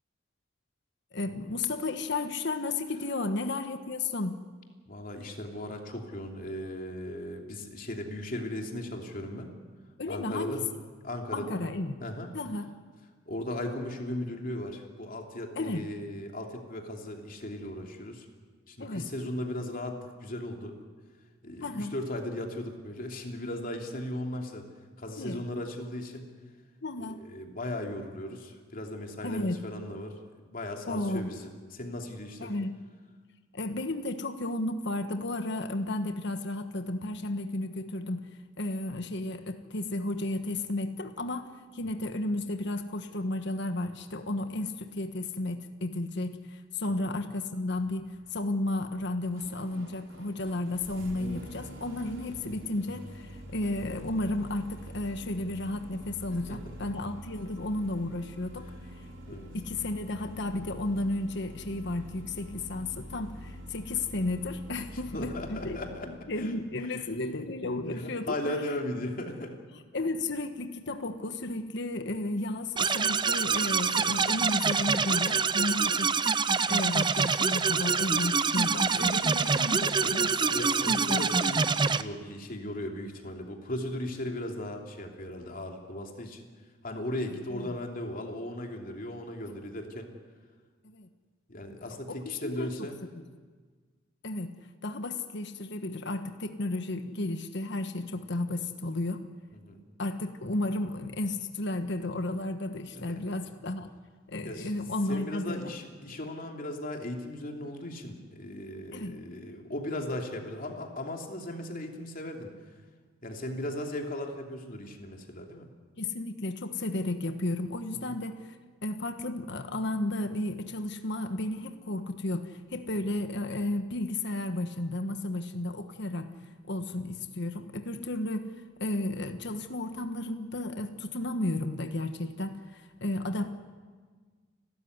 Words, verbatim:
E, Mustafa, işler güçler nasıl gidiyor? Neler yapıyorsun? Valla işler bu ara çok yoğun. Ee, biz şeyde Büyükşehir Belediyesi'nde çalışıyorum ben. Öyle mi? Ankara'da. Hangisi? Ankara'da. Ankara, evet. Hı hı. Aha, Orada Aykınma Şube Müdürlüğü var. Bu altyapı, evet, e, altyapı ve kazı işleriyle uğraşıyoruz. Şimdi kış evet. sezonunda biraz rahatlık güzel oldu. E, üç Aha, dört aydır yatıyorduk böyle. Şimdi biraz daha işler yoğunlaştı. Kazı evet. sezonları açıldığı için Aha, e, bayağı yoruluyoruz. Biraz da mesailerimiz evet. falan da var. Bayağı sarsıyor Oo, bizi. Senin nasıl gidiyor işler? evet. E, Benim de çok yoğunluk vardı. Bu ara e, ben de biraz rahatladım. Perşembe günü götürdüm, e, şeyi e, tezi hocaya teslim ettim. Ama yine de önümüzde biraz koşturmacalar var. İşte onu enstitüye teslim et- edilecek. Sonra arkasından bir savunma randevusu alınacak. Hocalarla savunmayı yapacağız. Onların hepsi bitince e, umarım artık e, şöyle bir rahat nefes alacağım. Ben de altı yıldır onunla uğraşıyordum. Evet. İki senede, hatta bir de ondan önce şeyi vardı, yüksek lisansı, tam sekiz senedir bir meselelerle uğraşıyordum. Hala devam ediyor. Evet, sürekli kitap oku, sürekli e, yaz, sürekli e, onun üzerine böyle onlarca e, hafta kadar öğrenmiştim. Çok şey yoruyor büyük ihtimalle. Bu prosedür işleri biraz daha şey yapıyor herhalde ağırlıklı bastığı için. Hani oraya git, oradan randevu al, o ona gönderiyor, o ona gönderiyor derken Evet. yani aslında O tek işlem kısımlar dönse çok sıkıcı. Evet, daha basitleştirilebilir. Artık teknoloji gelişti, her şey çok daha basit oluyor. hı hı. Artık umarım enstitülerde de oralarda da işler birazcık daha e, Ya e, senin biraz daha online'a iş, döner. iş olanağın biraz daha eğitim üzerine olduğu için eee, o biraz daha şey yapıyor. Ama, ama aslında sen mesela eğitimi severdin. Yani sen biraz daha zevk alarak yapıyorsundur işini mesela değil mi? Kesinlikle çok severek yapıyorum. O Hı hı. yüzden de e, farklı e, alanda bir çalışma beni hep korkutuyor. Hep böyle e, e, bilgisayar başında, masa başında okuyarak olsun istiyorum. Öbür türlü e, çalışma ortamlarında e, tutunamıyorum da gerçekten. E, Adapte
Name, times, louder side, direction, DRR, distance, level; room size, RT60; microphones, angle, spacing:
voice 1, 1.1-4.4 10.0-10.6 11.3-12.0 12.3-12.7 15.5-15.8 18.8-19.1 21.6-21.9 25.1-25.4 26.8-27.2 29.2-29.6 30.9-31.3 32.4-32.8 33.5-38.2 38.6-58.7 59.3-65.8 66.3-68.5 69.9-76.2 76.7-81.2 87.5-87.7 90.8-91.1 91.8-92.7 94.2-94.5 94.8-99.2 100.0-103.9 104.3-105.7 108.9-109.1 116.0-118.5 118.8-126.3 126.7-128.5 128.8-133.5, left 2 dB, 60° left, 7 dB, 1.3 m, -33 dB
voice 2, 4.9-9.5 10.1-10.6 11.0-11.6 12.0-12.3 13.3-18.3 18.7-20.8 21.4-24.7 25.0-26.3 27.0-30.2 30.4-32.5 46.8-47.1 56.5-56.9 59.2-59.5 65.1-66.5 66.8-67.0 67.8-69.6 80.5-86.5 86.8-90.1 91.5-93.0 99.5-99.8 102.9-103.3 104.4-104.7 105.1-112.5 113.2-115.7 117.9-118.2 126.9-127.1, left 1 dB, 45° left, 2 dB, 3.0 m, -37 dB
Engine starting, 47.8-66.1, equal, 75° right, 4.2 m, -45 dB
sound 1, 72.8-82.0, right 5 dB, 25° right, 0.6 m, -26 dB
30.0 x 13.5 x 9.6 m, 1.5 s
head